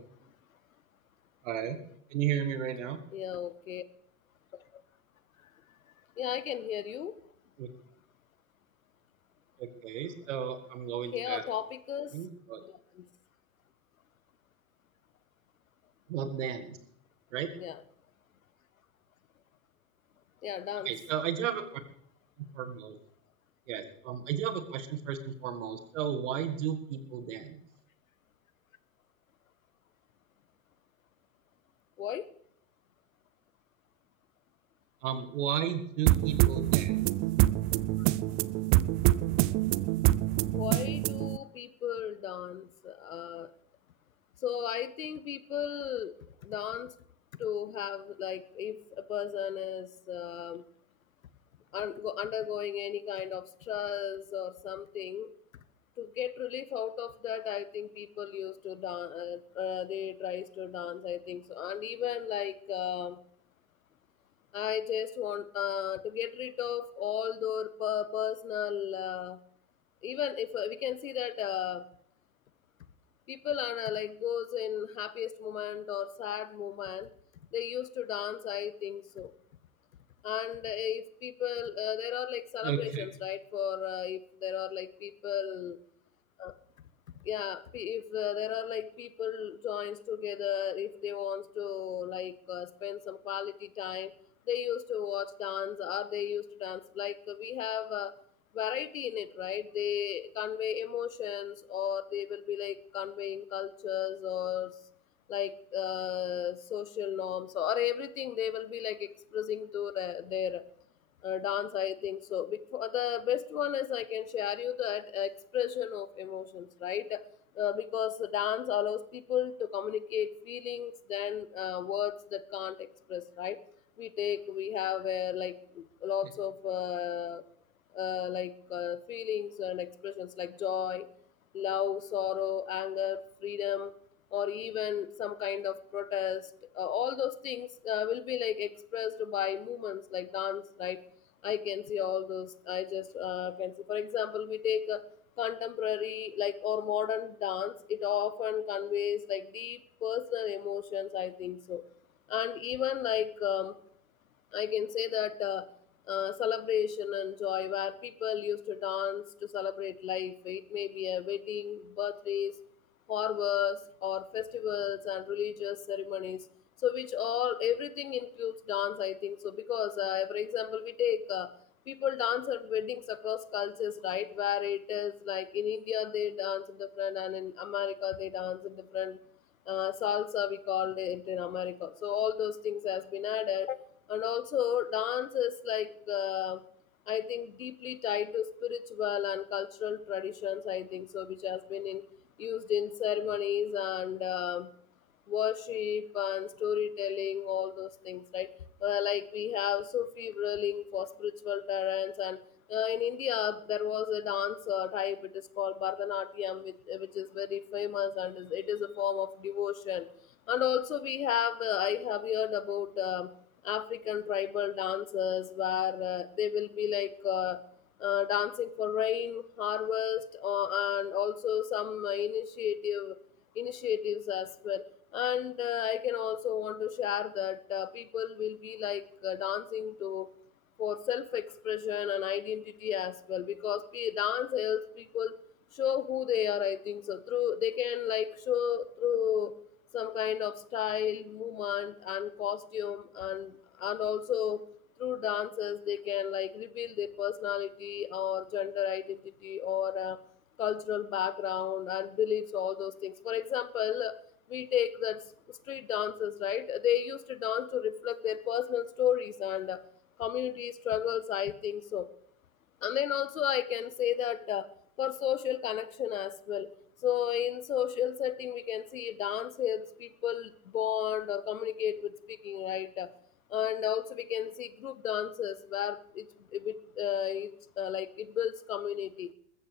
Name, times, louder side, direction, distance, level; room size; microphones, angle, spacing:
voice 1, 1.4-1.8 2.1-3.0 7.6-7.7 9.6-11.4 12.1-12.6 16.1-16.8 17.3-17.5 20.9-21.6 22.4-23.0 23.7-27.6 35.0-37.0 82.6-83.1, right 9 dB, 60° right, 2.0 m, -34 dB
voice 2, 3.1-3.8 6.2-7.2 11.1-12.1 13.0-13.1 17.6-17.8 20.4-20.9 32.0-32.2 40.5-43.5 44.4-46.1 46.4-46.9 47.4-50.6 51.7-55.3 56.0-63.2 64.5-69.4 70.0-71.9 73.3-77.1 77.5-79.3 80.2-85.8 86.4-86.5 87.2-94.1 94.5-98.1 98.5-104.7 105.3-110.6 111.2-117.2 117.5-123.6 124.0-127.4 127.9-131.1 131.5-133.9 134.3-136.5 136.7-141.0 141.4-145.1 145.4-151.8 152.3-153.8 154.5-155.7 156.1-162.5 163.1-166.4 166.8-171.6 171.9-179.2 179.7-183.8 184.1-186.6 187.1-192.0 192.4-194.7 195.3-198.5 198.8-202.4 202.7-210.1 210.5-213.3 213.6-217.7 218.0-223.2 223.6-224.9 225.1-230.3 230.8-235.3 235.7-239.5 239.9-244.7 245.0-250.2 250.6-254.2 254.5-259.8 260.2-262.1 262.8-264.7 265.0-266.7 267.0-273.1 273.5-276.3 276.5-279.3, left 10 dB, 75° left, 0.9 m, -33 dB
sound 1, 36.1-41.4, right 17 dB, 35° right, 0.5 m, -26 dB
21.0 x 14.5 x 3.4 m
figure-of-eight pair, 90°, 41 cm